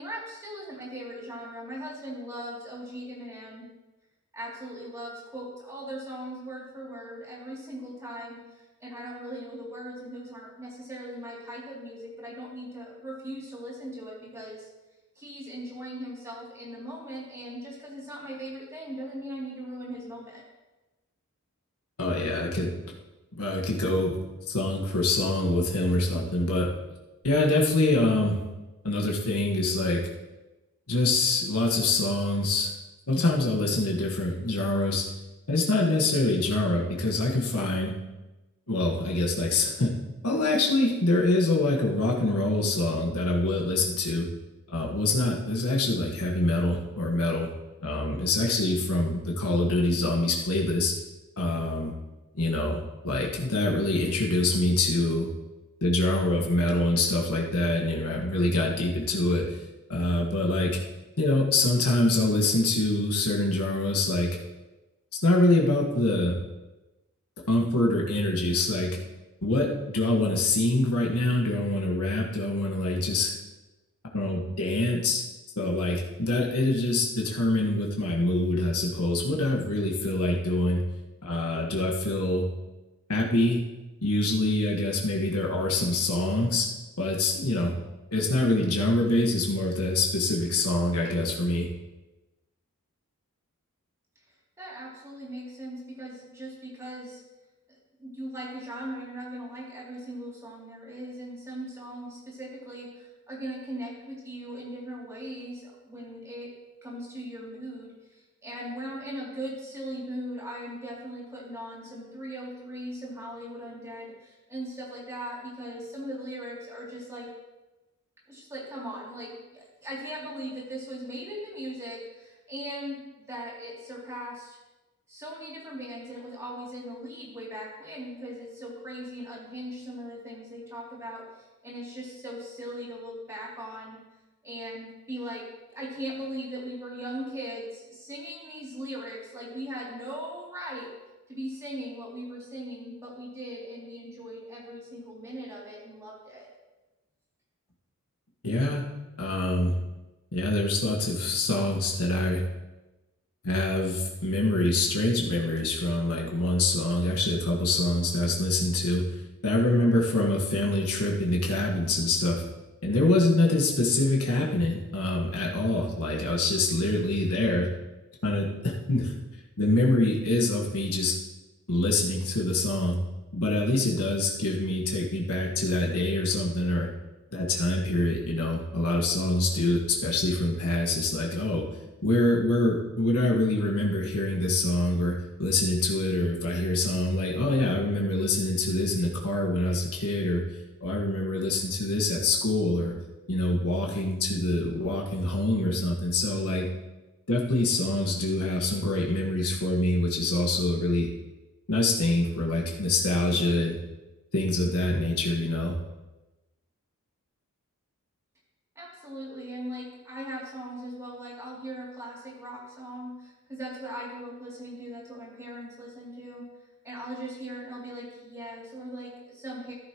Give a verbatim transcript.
Rap still isn't my favorite genre. My husband loves O G Eminem, absolutely loves, quotes all their songs word for word every single time, and I don't really know the words, and those aren't necessarily my type of music, but I don't need to refuse to listen to it because he's enjoying himself in the moment, and just because it's not my favorite thing doesn't mean I need to ruin his moment. Oh yeah, I could I could go song for song with him or something. But yeah, definitely um another thing is like just lots of songs. Sometimes I listen to different genres. And it's not necessarily genre because I can find well, I guess like s- well actually there is a like a rock and roll song that I would listen to. Uh well it's not it's actually like heavy metal or metal. Um it's actually from the Call of Duty Zombies playlist. Um, you know, like that really introduced me to the genre of metal and stuff like that. And, you know, I really got deep into it. Uh, but like, you know, sometimes I'll listen to certain genres. Like, it's not really about the comfort or energy. It's like, what do I want to sing right now? Do I want to rap? Do I want to like just, I don't know, dance? So like that, it is just determined with my mood, I suppose. What do I really feel like doing? Uh, do I feel happy? Usually, I guess maybe there are some songs, but it's, you know, it's not really genre based. It's more of that specific song, I guess, for me. That absolutely makes sense because just because you like a genre, you're not going to like every single song there is. And some songs specifically are going to connect with you in different ways when it comes to your mood. And when I'm in a good, silly mood, I am definitely putting on some three oh three, some Hollywood Undead, and stuff like that because some of the lyrics are just like, it's just like, come on, like I can't believe that this was made into music and that it surpassed so many different bands and it was always in the lead way back when because it's so crazy and unhinged some of the things they talk about and it's just so silly to look back on and be like I can't believe that we were young kids singing these lyrics like we had no right to be singing what we were singing but we did and we enjoyed every single minute of it and loved it. Yeah. Um, yeah, there's lots of songs that I have memories, strange memories from like one song, actually a couple songs that I was listening to that I remember from a family trip in the cabins and stuff. And there wasn't nothing specific happening um, at all. Like I was just literally there. Kind of, the memory is of me just listening to the song, but at least it does give me take me back to that day or something or that time period. You know, a lot of songs do, especially from the past. It's like, oh, where where would I really remember hearing this song or listening to it, or if I hear a song, I'm like, oh yeah, I remember listening to this in the car when I was a kid, or oh, I remember listening to this at school, or you know, walking to the walking home or something. So like, definitely songs do have some great memories for me, which is also a really nice thing for like nostalgia and things of that nature. You know. Absolutely. And like I have songs as well. Like I'll hear a classic rock song because that's what I grew up listening to. That's what my parents listened to. And I'll just hear it and I'll be like, yes. Or like some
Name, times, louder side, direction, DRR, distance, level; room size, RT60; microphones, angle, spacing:
voice 1, 0.0-3.7 4.3-14.7 15.2-20.4 94.6-97.2 97.7-106.5 106.8-117.3 118.3-123.0 123.3-124.6 125.1-134.0 134.4-140.9 141.3-146.5 208.7-216.5 216.8-219.7, equal, 15° right, -4 dB, 2.8 m, -39 dB
voice 2, 22.0-22.7 23.3-24.2 24.5-26.7 27.2-28.4 28.8-30.0 30.9-32.7 33.1-35.0 35.5-37.9 38.7-39.9 40.2-44.3 44.7-47.5 47.8-50.9 51.4-51.9 52.3-52.8 53.0-55.3 55.8-59.6 59.9-60.8 61.2-64.3 65.2-66.4 67.5-68.9 69.4-73.3 74.1-75.2 75.5-80.8 81.2-82.5 83.1-83.6 84.0-86.7 87.0-87.7 88.1-91.7 148.4-148.8 149.2-149.7 150.3-152.4 153.4-159.0 159.4-162.4 162.8-167.7 168.2-169.1 169.6-171.1 171.7-173.0 173.3-176.9 177.3-181.6 182.0-185.1 185.4-190.4 190.8-192.9 193.3-196.7 197.3-201.1 201.7-203.7 204.3-205.7, left 2 dB, 80° left, -1 dB, 1.6 m, -25 dB
13.5 x 11.0 x 3.0 m, 1.1 s
head